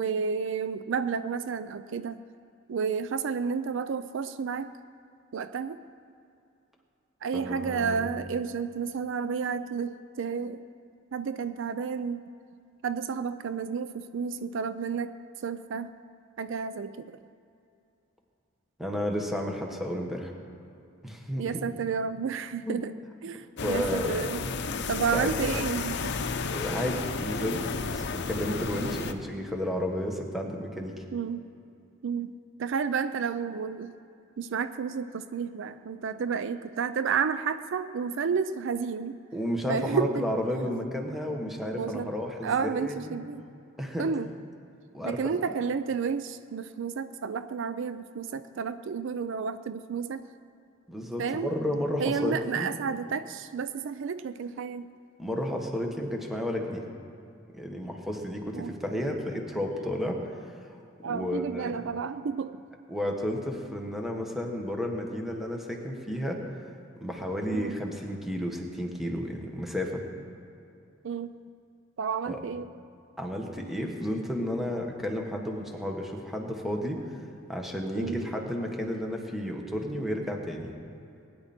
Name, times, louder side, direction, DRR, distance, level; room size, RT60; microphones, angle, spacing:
voice 1, 0.0-2.2 2.7-4.7 5.3-5.8 7.2-10.6 11.1-12.2 12.8-15.1 15.4-15.9 16.4-17.1 21.4-22.9 23.2-24.4 24.9-26.2 31.1-31.5 32.0-32.3 32.6-33.9 34.4-39.2 39.7-40.2 41.8-42.1 42.4-43.4 44.0-44.3 45.0-50.3 51.2-51.5 52.0-54.9 58.5-58.7 61.0-62.6 67.5-67.8 71.0-71.3 72.0-72.7 78.0-78.2, right 6 dB, 70° right, 12 dB, 0.4 m, -31 dB
voice 2, 7.3-8.1 18.8-20.3 21.0-21.4 22.7-22.8 23.6-24.4 25.1-25.6 26.5-27.6 27.9-30.9 39.3-43.1 43.8-44.0 44.9-45.2 50.9-52.7 55.2-56.8 57.5-60.2 61.0-61.8 62.9-66.4 67.0-70.0 72.3-72.4 73.2-77.0 77.5-80.7, equal, ahead, 1 dB, 1.5 m, -32 dB
sound 1, 23.6-29.1, left 4 dB, 60° left, 0.7 m, -32 dB
20.5 x 10.0 x 4.4 m, 2.6 s
head